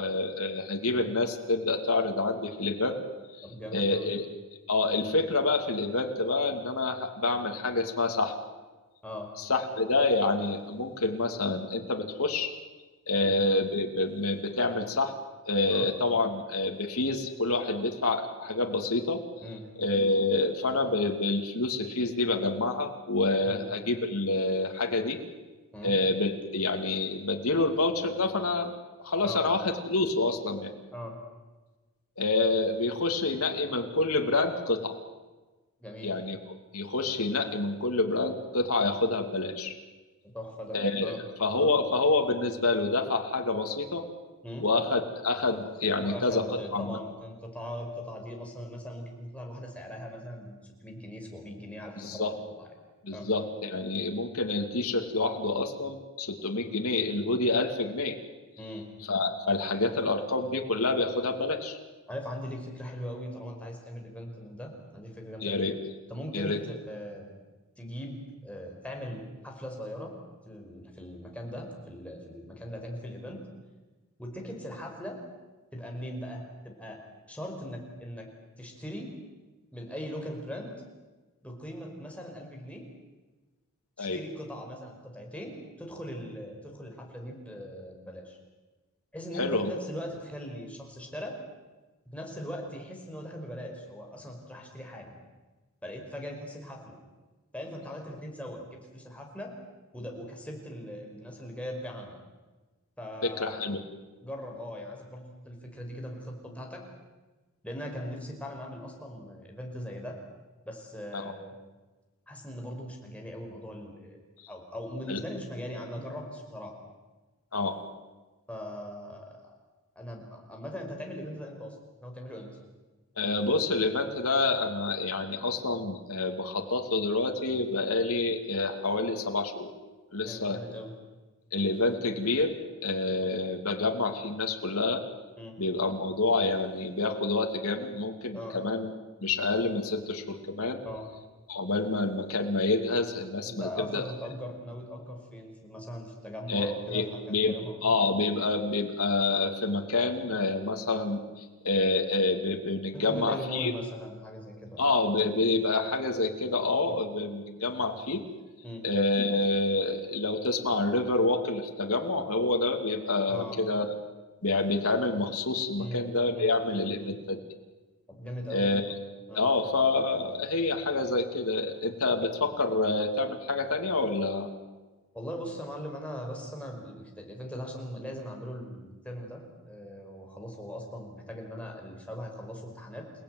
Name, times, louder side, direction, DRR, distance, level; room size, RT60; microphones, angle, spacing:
voice 1, 0.0-3.0 3.4-3.5 3.7-4.2 4.7-8.3 9.4-12.5 13.1-15.1 15.5-19.2 19.8-25.2 25.8-28.7 29.0-30.7 32.2-35.0 36.0-36.4 36.7-39.7 40.7-41.1 41.4-44.0 44.6-46.5 46.7-47.0 52.0-52.3 53.0-58.2 59.1-61.8 65.4-65.7 66.3-66.6 84.0-84.2 89.4-89.7 103.2-103.8 111.1-111.3 115.1-115.2 117.5-117.8 123.2-129.7 130.1-130.6 131.5-132.5 132.8-135.0 135.6-138.9 139.2-140.8 141.5-144.0 146.5-153.7 154.8-158.2 158.8-163.9 164.4-167.4 168.5-168.9 169.3-174.5, left 3 dB, 75° left, 4 dB, 2.7 m, -27 dB
voice 2, 3.4-4.1 9.0-9.3 13.1-13.3 15.7-15.9 19.4-19.7 23.4-23.6 25.7-25.9 29.2-29.4 30.9-31.2 35.8-36.1 40.2-41.2 44.4-44.7 46.0-52.7 53.1-53.3 58.6-58.9 62.1-65.6 66.1-67.3 67.8-70.1 70.5-73.5 74.2-75.2 75.7-77.0 77.3-78.3 78.6-79.1 79.7-80.7 81.4-82.9 84.0-88.4 89.1-91.4 92.1-95.2 95.8-97.0 97.5-99.5 99.9-102.2 103.0-103.5 104.2-106.8 107.6-110.2 110.6-111.5 112.3-114.2 114.5-116.8 118.5-119.5 120.0-122.5 130.2-130.9 135.4-135.6 138.3-138.6 140.8-141.1 143.6-148.0 152.9-154.9 158.6-158.9 163.3-163.6 165.8-167.2 168.1-169.0 169.3-169.5 175.1-183.1, equal, 5° left, 0 dB, 5.3 m, -40 dB
29.0 x 17.5 x 9.5 m, 1.2 s
head